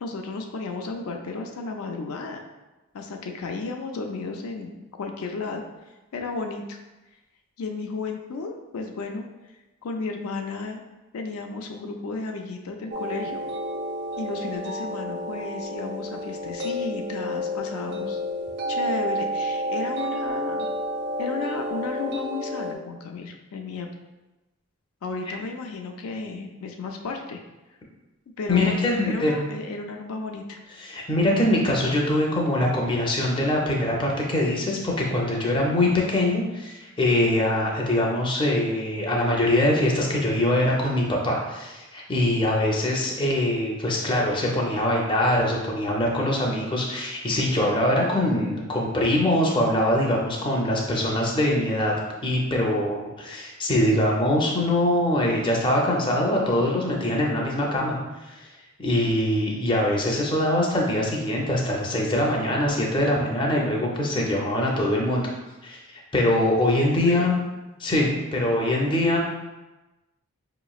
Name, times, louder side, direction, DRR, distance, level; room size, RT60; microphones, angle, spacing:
voice 1, 0.0-2.4 2.9-5.6 6.1-6.8 7.6-9.2 9.8-10.8 11.1-13.4 14.2-18.2 18.7-20.7 21.2-23.9 25.0-27.4 28.4-30.6 67.0-67.4, left 4 dB, 80° left, 3 dB, 0.4 m, -33 dB
sound 1, 12.9-22.7, equal, 50° right, 0.4 m, -30 dB
voice 2, 28.5-29.4 30.8-51.9 52.2-58.5 58.8-65.2 65.6-67.4 67.8-69.2, left 1 dB, 20° left, -2 dB, 0.5 m, -23 dB
4.9 x 3.0 x 2.3 m, 1.1 s
head